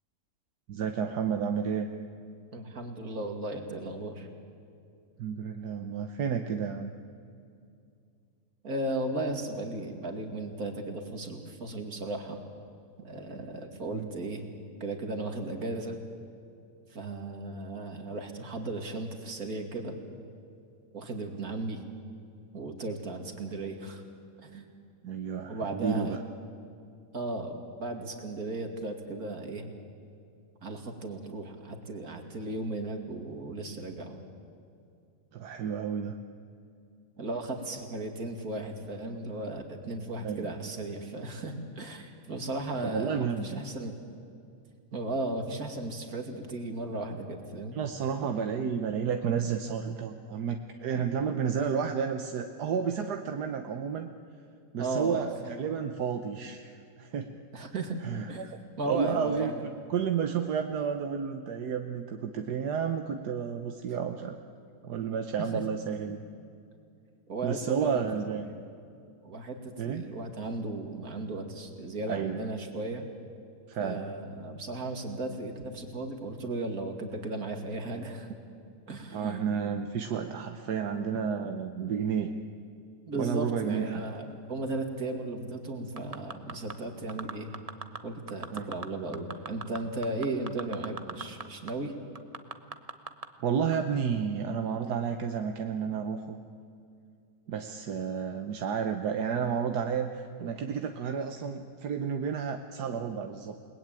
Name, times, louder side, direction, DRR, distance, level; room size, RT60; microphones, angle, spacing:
voice 1, 0.7-1.9 5.2-6.9 13.9-14.1 25.0-26.2 35.3-36.2 40.2-40.5 42.8-43.6 47.7-54.1 54.7-57.6 58.0-58.6 58.9-64.4 64.8-66.2 67.4-68.5 69.8-70.0 72.1-72.4 73.7-74.1 79.1-82.3 83.1-84.0 88.5-88.7 93.4-96.4 97.5-103.6, right 7 dB, 85° right, 5 dB, 1.6 m, -31 dB
voice 2, 2.5-4.3 8.6-12.4 13.0-14.4 14.8-16.0 16.9-20.0 20.9-21.8 22.5-24.0 24.4-24.7 25.5-26.2 27.1-29.7 30.6-34.2 37.2-44.0 44.9-47.8 54.8-55.3 57.5-58.0 58.3-58.4 58.8-59.7 65.5-65.6 67.3-68.2 69.2-73.0 73.8-78.3 78.9-79.4 83.1-87.5 88.0-91.9, right 2 dB, 65° right, 4 dB, 2.9 m, -35 dB
sound 1, 86.0-86.7 87.1-88.0 88.3-88.9 89.1-91.4 91.7-91.8 92.1-93.3 93.7-93.8, right 4 dB, 30° right, 0.9 m, -38 dB
29.0 x 20.0 x 9.1 m, 2.4 s
omnidirectional pair, 1.7 m